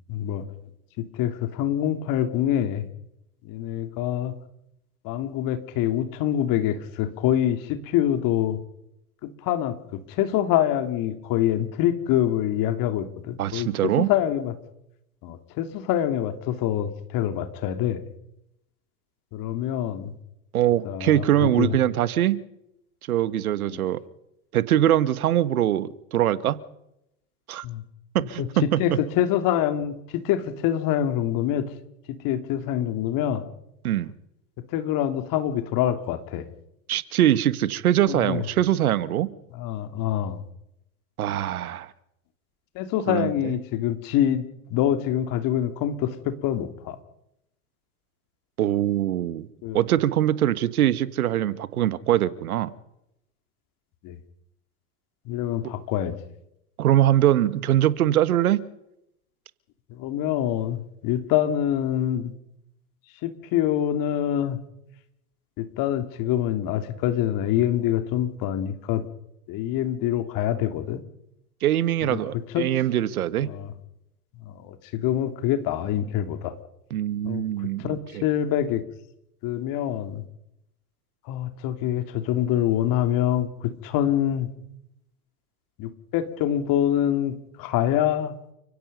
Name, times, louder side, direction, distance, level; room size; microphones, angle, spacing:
voice 1, 0.1-0.4 1.0-2.9 3.4-4.3 5.0-8.6 9.2-14.5 15.2-18.0 19.3-20.1 20.8-21.8 23.7-23.8 27.6-27.8 28.4-31.7 32.1-33.4 34.7-36.5 38.1-38.4 39.5-40.4 42.7-47.0 49.6-49.8 54.0-54.2 55.2-56.1 59.9-62.3 63.2-64.6 65.6-69.0 69.5-71.0 72.0-72.2 72.5-72.7 73.4-73.7 74.4-76.5 77.2-78.8 79.4-80.2 81.2-84.5 85.8-88.3, left 11 dB, 45° left, 3.0 m, -25 dB
voice 2, 13.4-14.1 20.5-22.4 23.1-24.0 24.5-26.6 27.5-27.6 28.1-28.8 33.8-34.1 36.9-39.3 41.2-41.9 43.1-43.3 48.6-49.5 49.7-52.7 56.8-58.6 71.6-73.5 76.9-78.2, right 12 dB, 75° right, 1.5 m, -22 dB
29.5 x 16.0 x 5.5 m
hypercardioid pair, 90°, 45 cm